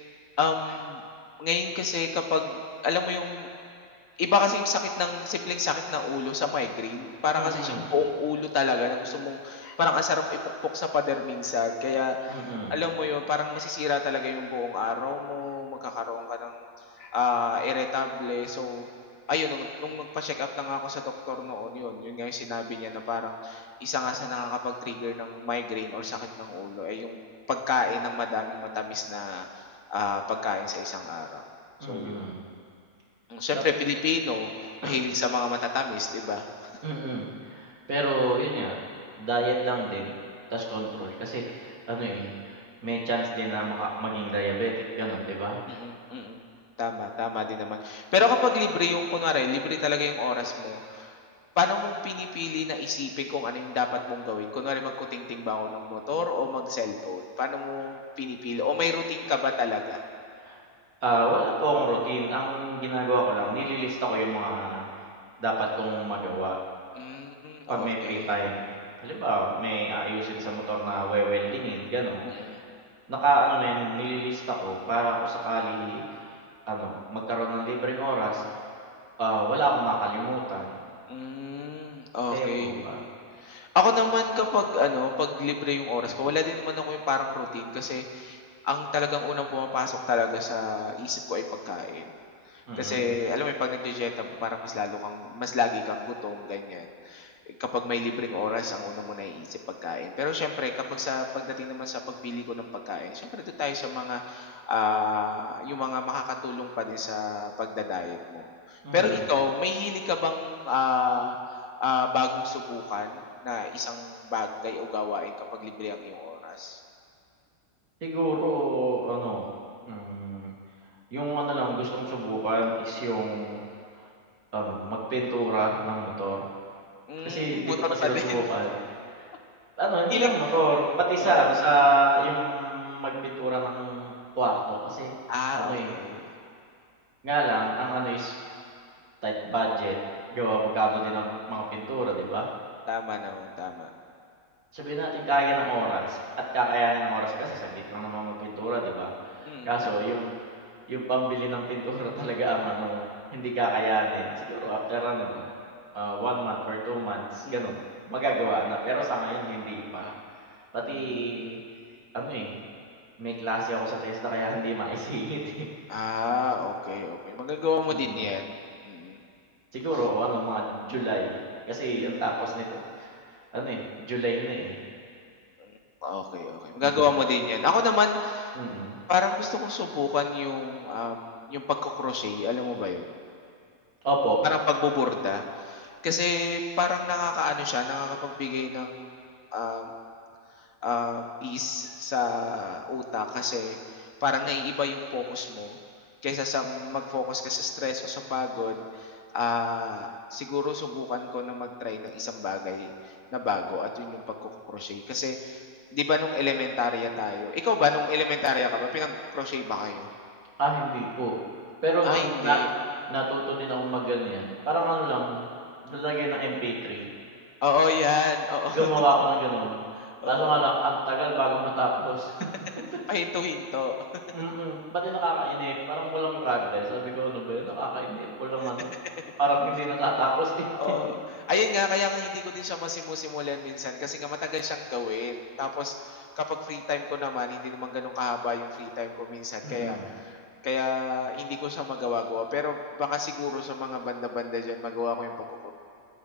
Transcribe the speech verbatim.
Um, ngayon kasi kapag alam mo yung iba kasi yung sakit ng simpleng sakit ng ulo sa migraine, para kasi siyang Mm. buong ulo talaga na gusto mong parang ang sarap ipukpok sa pader minsan. Kaya Mm. alam mo yun, parang masisira talaga yung buong araw mo, magkakaroon ka ng, ah, iritable. So, ayun nung nung nagpa-check-up na nga ako sa doktor noon, yun yun nga yung sinabi niya na parang isa nga sa nakakapag-trigger ng migraine or sakit ng ulo ay yung pagkain ng madaming matamis na, ah, pagkain sa isang araw. So yun. Mm. Hmm, siyempre Pilipino, mahilig sa mga matatamis, 'di ba? Mm. Pero yun nga, diet lang din, ta's control. Kasi ano, eh, may chance din na maka maging diabetic gano'n, 'di ba? Mm, mm. Tama, tama din naman. Pero kapag libre yung kunwari libre talaga yung oras mo, paano mo pinipili na isipin kung ano yung dapat mong gawin? Kunwari magkutingting ba ako ng motor o mag-cellphone? Paano mo pinipili o may routine ka ba talaga? Ah, wala po akong routine. Ang ginagawa ko lang, nililista ko yung mga dapat kong magawa Hmm, 'pag may free okey. time. Halimbawa, may aayusin sa motor na we-weldingin, gano'n. Mm. Naka-ano na yun, nililista ko para kung sakali ano, magkaroon ng libreng oras, ah, wala akong makakalimutan. Hmm, Kayo po okey. ba? Ako naman kapag ano, 'pag libre yung oras ko, wala din naman ako yung parang routine kasi ang talagang unang pumapasok talaga sa isip ko ay pagkain. Mm. Kasi alam mo yun 'pag nagdi-dieta parang mas lalo kang mas lagi kang gutom, ganyan. Eh, kapag may libreng oras ang una mo naiisip pagkain. Pero siyempre kapag sa pagdating naman sa pagpili ko ng pagkain, siyempre dun tayo sa mga, ah, yung mga makakatulong pa din sa pagda-diet mo. Pero Mm. ikaw, may hilig ka bang, ah, ah, bagong subukan na isang bagay o gawain kapag libre ang iyong oras? Siguro ano, hmm, yung ano lang gustong subukan is yung, ano, magpintura ng motor. Kasi Hmm, hindi ko motor pa pa din. sinusubukan. Ano, hindi Ilang lang motor, pati sa ano, sa yung magpintura ng kwarto kasi ah, ano, eh, okey. nga lang ang ano is tight budget, gawa magkano din ang mga pintura, 'di ba? Tama naman, tama. Sabihin natin kaya ng oras at kakayanin ng oras kasi saglit lang naman magpintura, 'di ba? Mm. Kaso yung yung pambili ng pintura talaga ang ano, hindi kakayanin. Siguro after ano, ah, one month or two months gano'n, magagawa na. Pero sa ngayon hindi pa. Pati ano, eh, may klase ako sa TESDA kaya hindi maisingit, eh. Ah, okey, okey. Magagawa mo din 'yan. Mm. Siguro ano, mga July kasi ang tapos nito ano, eh, July na, eh. Okey, okey. Magagawa mo din 'yan. Ako naman, Mm. parang gusto kong subukan yung, um, yung pagko-crochet, alam mo ba yun? Opo. Parang pagboborda. Kasi parang nakakaano siya, nakakapagbigay ng, um, ah, peace sa utak kasi parang naiiba yung focus mo kaysa sa mag-focus ka sa stress o sa pagod. Ah, siguro subukan ko na mag-try ng isang bagay na bago at yun yung pagko-crochet. Kasi 'di ba nung elementarya tayo, ikaw ba nung elementarya ka ba pinag-crochet ba kayo? Ah, hindi po. Pero Ah, nung na hindi. natuto din akong mag-ganyan, parang ano lang, lalagyan ng M P three, Oo, 'yan, oo. gumawa ako ng gano'n. Kaso nga lang, ang tagal bago matapos. Pahinto-hinto. Mm, pati nakakainip, parang walang progress. Sabi ko, ano ba yun, nakakainip ko naman. Parang hindi natatapos, eh. Oo. Ayun nga, kaya nga hindi ko din siya masimu-simulan minsan kasi nga matagal siyang gawin. Tapos kapag free time ko naman, hindi naman gano'n kahaba yung free time ko minsan. Kaya Mm. kaya hindi ko siya magawa-gawa. Pero baka siguro sa mga banda-banda diyan magawa ko yung pagkuku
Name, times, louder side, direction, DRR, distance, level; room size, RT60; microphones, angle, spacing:
voice 1, 0.4-1.0 1.4-3.5 4.2-16.7 17.0-18.9 19.3-27.2 27.5-29.5 29.9-31.4 31.9-32.2 33.3-36.7 45.7-46.4 46.8-51.1 51.6-60.0 67.0-68.3 72.2-72.6 81.1-82.8 83.4-88.4 88.6-92.1 92.5-97.3 97.6-116.8 127.1-128.5 130.1-130.3 131.2-131.6 135.3-136.3 142.9-143.9 149.5-149.9 157.5-157.8 160.8-161.4 165.9-168.6 168.8-169.2 171.9-172.3 176.0-178.6 179.1-183.1 184.4-189.0 189.5-189.9 190.8-193.8 194.2-195.8 196.2-205.6 205.9-210.1 212.0-212.7 217.6-218.9 220.2-220.6 223.1-224.0 226.3-226.5 230.8-231.2 231.5-245.7, left 5 dB, 70° left, 5 dB, 1.4 m, -29 dB
voice 2, 7.3-7.8 12.3-12.8 31.8-32.4 33.5-33.6 34.8-35.0 36.8-38.8 39.2-40.1 40.5-42.5 42.8-45.6 60.4-60.6 61.0-64.9 65.4-66.6 67.7-68.7 69.0-72.5 73.1-76.0 76.7-78.4 79.2-80.8 82.3-83.0 92.7-93.0 108.8-109.2 118.0-119.6 119.9-120.5 121.1-123.6 124.5-126.4 127.2-127.7 128.0-128.8 129.8-135.1 135.5-135.9 137.2-138.3 139.2-140.0 140.3-142.5 144.7-150.3 150.9-153.0 153.3-155.5 155.9-157.8 158.1-160.1 160.7-161.6 162.1-162.6 163.2-165.7 167.9-168.3 169.7-171.4 171.7-173.1 173.5-174.8 176.8-176.9 178.6-179.0 184.0-184.4 210.6-211.4 211.8-212.6 213.1-215.4 215.8-217.1 218.7-219.8 220.3-222.5 224.3-228.9 229.4-230.7 239.6-240.1, right 2 dB, 85° right, -2 dB, 2.6 m, -28 dB
27.0 x 11.5 x 3.8 m, 2.3 s
omnidirectional pair, 1.5 m